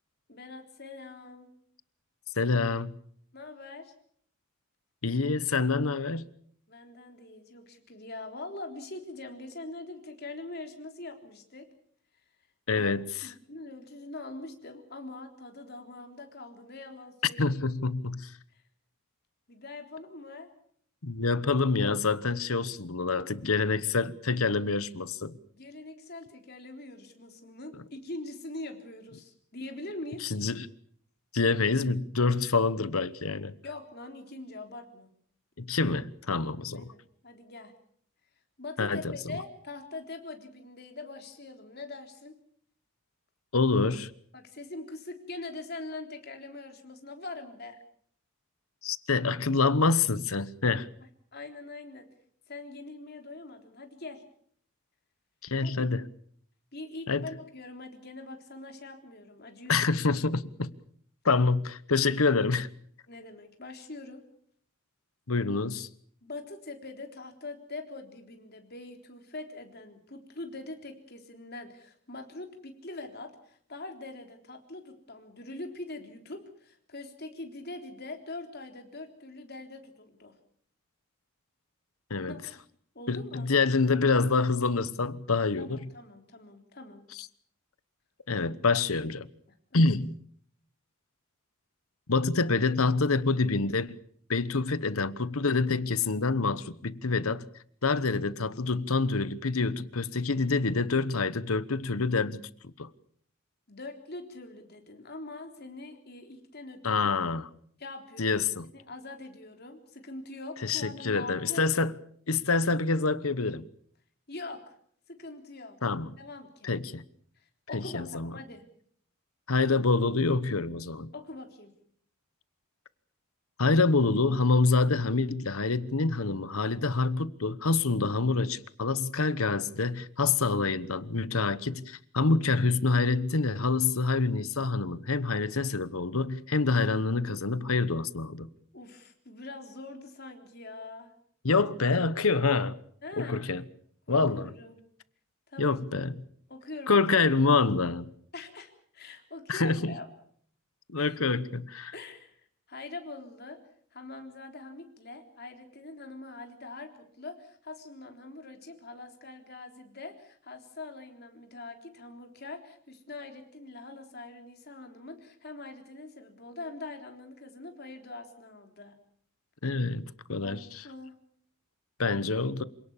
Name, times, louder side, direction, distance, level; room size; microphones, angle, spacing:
voice 1, 0.3-1.5 3.3-3.9 6.7-11.7 12.7-12.9 13.2-17.6 18.5-18.6 19.5-20.5 25.5-30.3 33.6-35.1 36.7-37.7 38.6-42.4 44.3-47.8 51.3-52.1 52.5-54.2 55.6-55.7 56.7-59.9 63.1-64.2 66.2-80.3 82.3-82.4 83.0-83.5 85.6-87.1 89.7-89.8 103.7-107.1 107.8-108.5 108.7-111.7 114.3-114.8 115.1-115.8 116.2-116.8 117.4-118.6 121.1-121.7 138.7-141.1 141.6-141.7 143.0-143.4 144.1-144.8 145.5-145.9 146.5-147.0 148.3-150.1 151.0-151.2 151.9-153.6 153.9-169.0 170.4-171.2, left 2 dB, 50° left, 3.7 m, -43 dB
voice 2, 2.4-2.9 5.0-6.3 12.7-13.3 17.4-18.3 21.0-25.4 30.2-30.7 31.3-33.5 35.6-36.9 38.8-39.1 43.5-44.1 48.8-50.9 55.4-56.0 57.1-57.2 59.7-60.7 61.2-62.7 65.3-65.9 82.1-82.4 83.1-85.8 88.3-89.3 89.7-90.1 92.1-94.0 94.3-97.5 97.8-102.9 106.8-107.5 108.2-108.7 110.6-111.9 112.3-113.7 115.8-116.1 116.6-117.0 117.7-118.3 119.5-121.1 123.6-138.5 141.4-142.8 143.2-143.6 144.1-144.5 145.6-146.2 146.9-148.1 149.5-149.9 150.9-151.9 169.6-170.8 172.0-172.6, left 4 dB, 90° left, 1.1 m, -26 dB
27.0 x 18.0 x 7.3 m
head